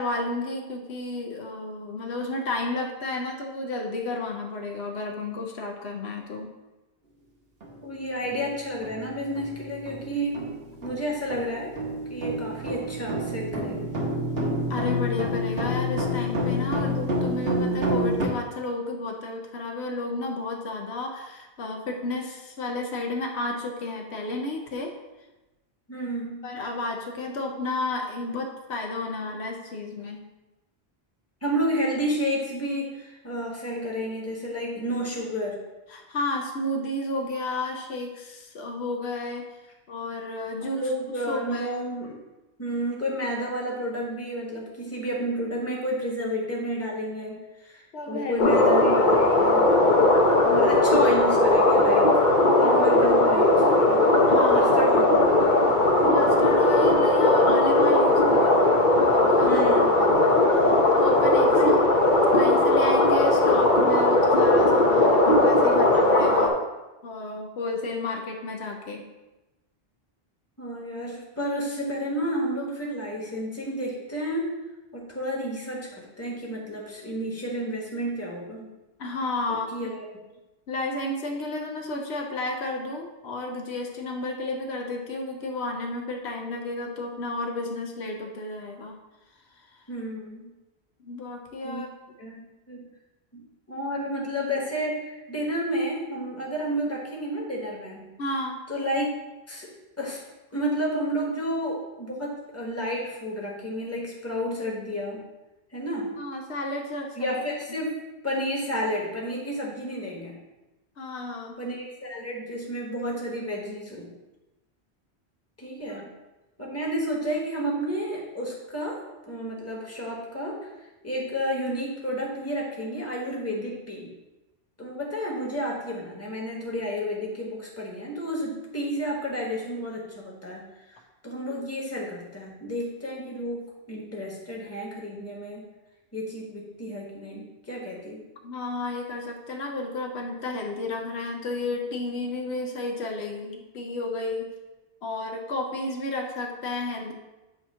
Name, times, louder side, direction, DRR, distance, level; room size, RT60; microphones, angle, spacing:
voice 1, 0.0-6.5 14.7-25.0 26.4-30.2 35.9-39.6 39.9-41.7 47.9-49.2 54.3-54.9 56.0-59.6 60.0-61.8 62.3-66.6 67.0-69.0 79.0-79.9 80.7-89.0 89.5-89.8 91.0-92.1 98.2-98.6 106.2-107.3 111.0-111.5 115.9-116.0 138.4-144.5 145.0-147.1, left 2 dB, 80° left, 2 dB, 1.1 m, -32 dB
sound 1, 7.6-7.7 8.2-8.4 8.8-18.3, equal, 65° right, 1.3 m, -29 dB
voice 2, 7.8-10.5 10.8-11.7 12.1-13.9 16.7-16.8 25.9-26.4 31.4-35.6 40.6-42.2 42.6-47.8 48.1-49.7 50.4-52.1 52.6-55.8 59.4-60.0 61.5-61.8 70.6-74.5 74.9-78.7 79.5-80.0 89.9-90.5 91.6-91.8 92.2-92.8 93.3-98.1 98.7-99.1 99.5-99.7 100.0-100.2 100.5-105.3 105.7-106.1 107.2-108.0 108.2-110.4 111.6-114.1 115.6-116.1 116.6-119.0 119.2-120.7 121.0-124.1 124.8-131.0 131.2-135.6 136.1-138.2, equal, 15° left, -3 dB, 1.3 m, -31 dB
sound 2, 48.4-66.5, left 2 dB, 50° left, 1.0 m, -19 dB
8.4 x 2.9 x 5.5 m, 1.0 s
omnidirectional pair, 1.1 m